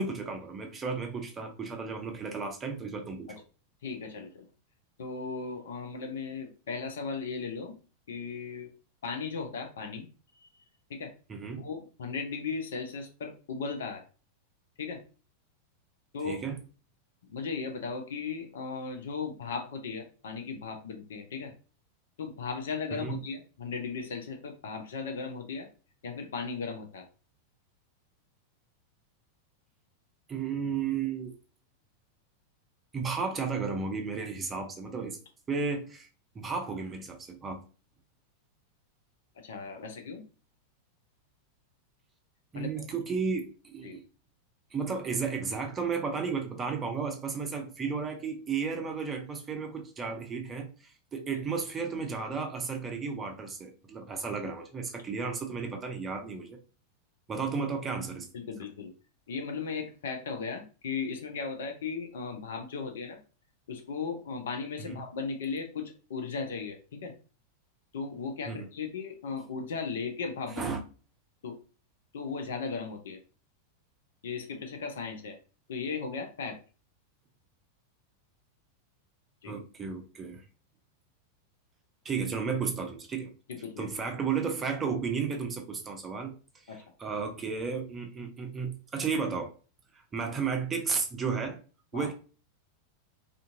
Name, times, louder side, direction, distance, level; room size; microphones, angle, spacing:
voice 1, 0.0-3.3 11.3-11.6 16.2-16.6 23.0-23.2 30.3-31.3 32.9-35.2 35.5-36.1 36.3-37.6 42.5-44.0 44.7-56.6 57.3-58.3 64.8-65.0 68.5-68.7 70.6-70.8 79.5-80.4 82.0-83.3 83.8-86.3 86.7-89.5 89.9-91.6 91.9-92.1, right 5 dB, 20° right, 0.6 m, -33 dB
voice 2, 3.8-4.4 5.0-7.7 8.1-8.7 9.0-10.1 10.9-11.1 11.6-14.0 14.8-15.0 16.1-16.4 17.3-21.5 22.2-25.7 26.0-27.1 39.4-40.2 42.5-42.7 43.8-44.0 58.3-58.9 59.3-63.2 63.7-67.1 67.9-70.7 71.4-71.6 72.1-73.2 74.2-75.4 75.7-76.6 79.4-79.6 83.5-83.8 86.7-86.8 90.2-90.3 91.9-92.1, left 5 dB, 60° left, 0.6 m, -36 dB
2.5 x 2.5 x 2.5 m
figure-of-eight pair, 90°, 0 cm